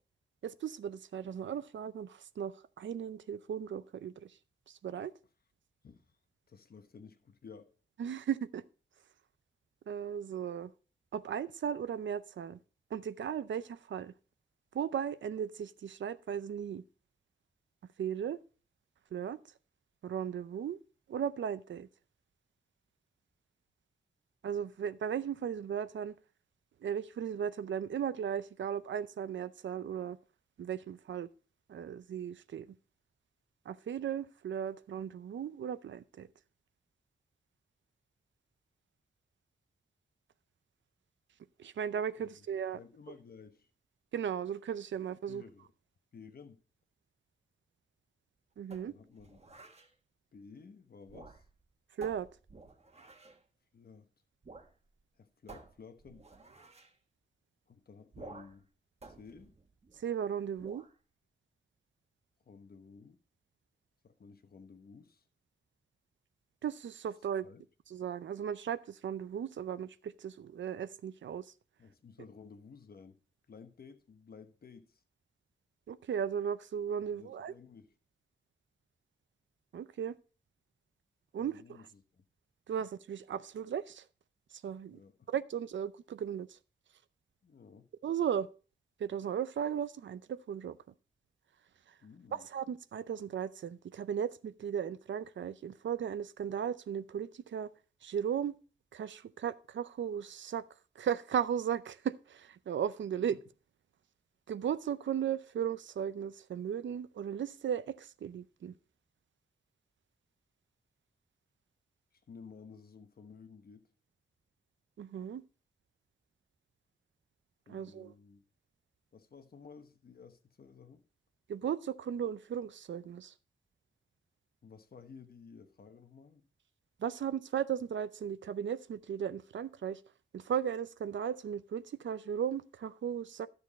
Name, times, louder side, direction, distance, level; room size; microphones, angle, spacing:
voice 1, 0.4-4.1 4.7-5.1 8.0-8.6 9.9-10.7 11.1-12.6 12.9-14.1 14.7-16.8 18.0-18.4 19.1-19.4 20.0-20.8 21.1-21.9 24.4-26.1 26.8-30.2 30.6-31.3 31.7-32.7 33.7-36.3 41.6-42.8 44.1-45.4 48.6-48.9 52.0-52.3 60.0-60.8 66.6-67.5 67.9-71.4 75.9-77.5 79.7-80.2 81.3-81.6 82.7-84.0 84.6-85.0 85.3-86.5 88.0-88.5 89.0-90.8 92.3-97.7 98.0-98.5 98.9-100.6 101.0-103.4 104.5-108.7 115.0-115.4 117.7-118.1 121.5-123.3 127.0-130.0 130.3-133.5, right 8 dB, 85° right, 0.6 m, -36 dB
voice 2, 6.5-7.7 42.2-42.5 42.7-43.7 45.3-45.7 46.1-46.6 48.9-49.4 50.3-51.4 53.7-54.1 55.2-56.2 57.7-58.7 59.0-59.6 62.5-63.2 64.0-65.2 67.4-67.6 71.8-73.2 73.5-75.0 77.0-77.9 81.4-82.2 84.9-85.3 87.4-87.9 92.0-92.5 103.3-103.4 112.1-113.8 117.7-118.4 119.1-121.0 124.6-126.4, left 5 dB, 55° left, 1.1 m, -54 dB
sound 1, 48.7-49.9 51.0-51.6 52.0-53.4 54.4-54.7 55.0-55.1 55.5-56.9 58.1-58.7 59.0-60.1 60.6-60.9, right 3 dB, 35° right, 1.4 m, -53 dB
12.5 x 6.8 x 4.1 m
wide cardioid pair, 140°, 19 cm